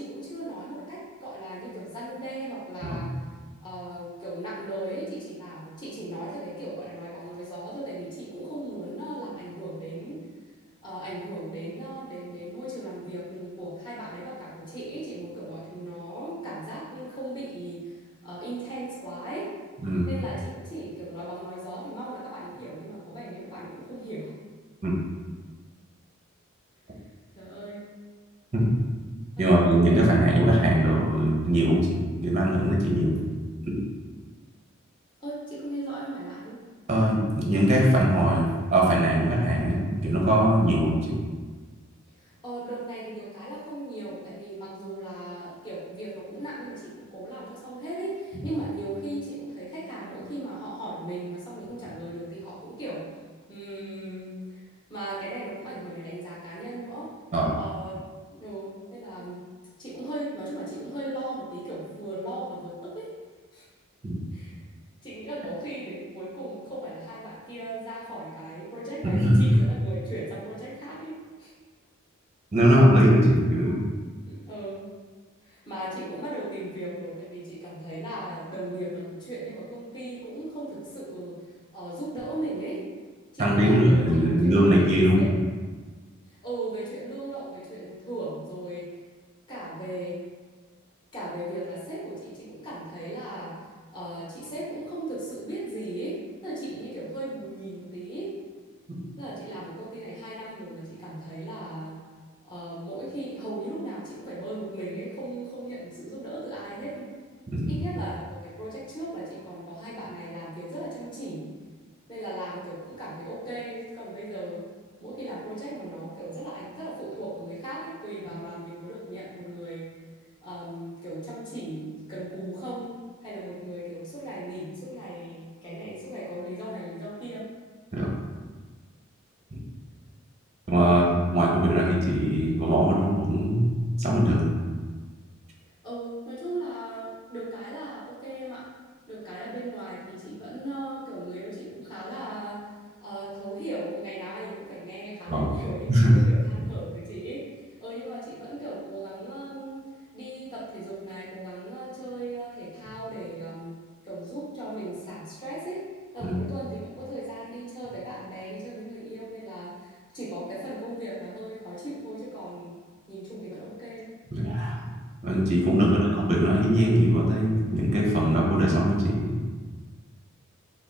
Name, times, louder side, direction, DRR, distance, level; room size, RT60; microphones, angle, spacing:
voice 1, 0.0-3.1 3.6-10.2 10.8-19.5 20.0-24.3 27.3-27.8 29.4-29.5 35.2-36.5 42.2-53.0 53.5-57.1 57.5-58.0 58.3-59.4 59.8-63.1 63.5-63.7 64.3-64.6 65.0-71.5 74.3-74.8 75.4-82.8 83.3-85.3 86.4-88.9 89.5-90.2 91.1-93.6 93.9-98.3 99.2-102.0 102.4-107.1 107.6-111.5 112.1-114.7 115.0-119.9 120.4-122.9 123.2-127.5 130.8-131.0 135.8-138.6 139.1-142.7 143.0-153.8 154.0-155.9 156.1-162.8 163.1-164.1 165.8-166.1, right 1 dB, 25° left, -8 dB, 0.9 m, -37 dB
voice 2, 29.4-33.2 33.6-33.8 36.9-41.1 57.3-57.6 64.0-64.2 69.0-69.5 72.5-73.8 83.4-85.4 98.9-99.0 107.5-107.8 127.9-128.1 130.7-133.7 134.0-134.5 145.3-145.5 145.9-146.1 156.2-156.4 164.3-164.8 165.2-169.4, right 1 dB, 35° right, -2 dB, 0.6 m, -21 dB
3.3 x 2.2 x 3.7 m, 1.4 s
head